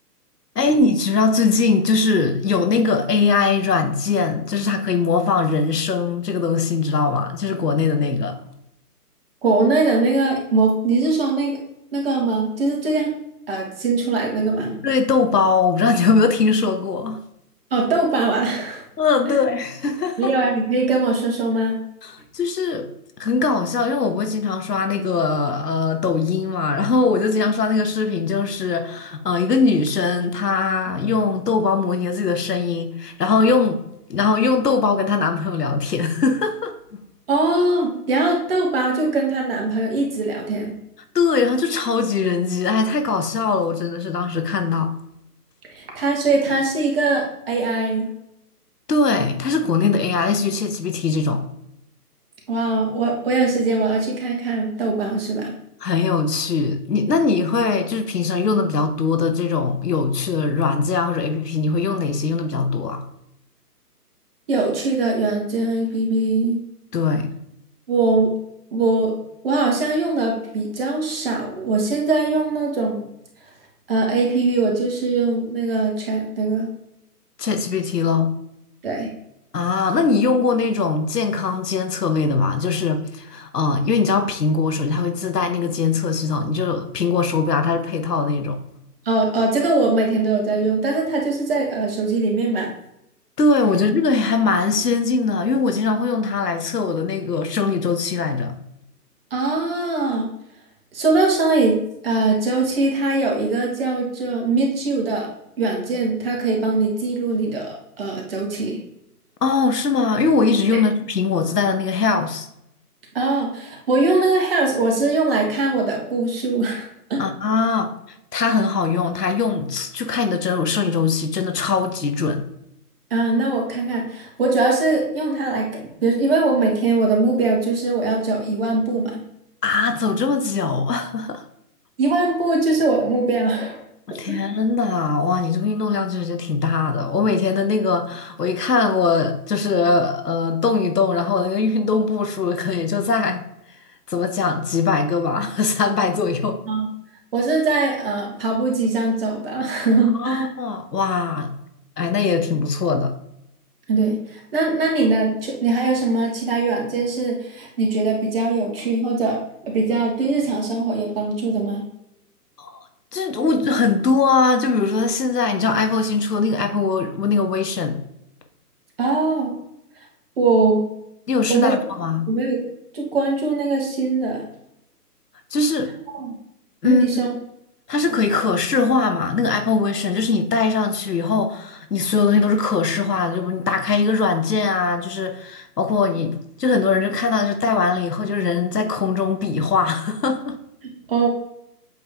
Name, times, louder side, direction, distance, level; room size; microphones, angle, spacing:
voice 1, 0.6-8.4 14.8-17.2 19.0-20.3 22.0-22.9 23.2-33.8 34.1-37.0 41.1-44.9 48.9-51.4 55.8-63.0 66.9-67.3 77.4-78.3 79.5-88.6 93.4-98.6 109.4-112.5 117.2-117.9 118.3-122.4 129.6-131.4 134.1-143.4 144.1-146.6 150.2-151.5 152.0-153.1 162.6-162.8 163.1-168.0 171.3-172.3 175.5-175.9 176.8-177.2 177.9-186.3 186.6-190.6, left 4 dB, 75° left, 1.1 m, -21 dB
voice 2, 9.4-11.6 11.9-13.1 13.5-14.7 17.7-18.8 19.2-19.4 20.2-21.8 37.3-40.7 45.7-48.1 52.5-55.5 64.5-66.6 67.9-68.3 68.7-69.1 69.4-73.0 73.9-76.7 78.8-79.1 89.0-92.7 99.3-100.3 100.9-105.3 105.6-108.8 113.1-116.8 117.1-117.2 123.1-129.2 132.0-133.8 134.3-134.4 146.7-146.9 147.3-150.5 153.9-161.9 169.0-169.5 170.4-170.8 171.5-171.7 172.3-172.6 172.9-174.4 176.1-176.3 176.8-177.3 191.1-191.3, right 3 dB, 35° right, 1.5 m, -21 dB
7.9 x 3.4 x 3.5 m
hypercardioid pair, 155°, 48 cm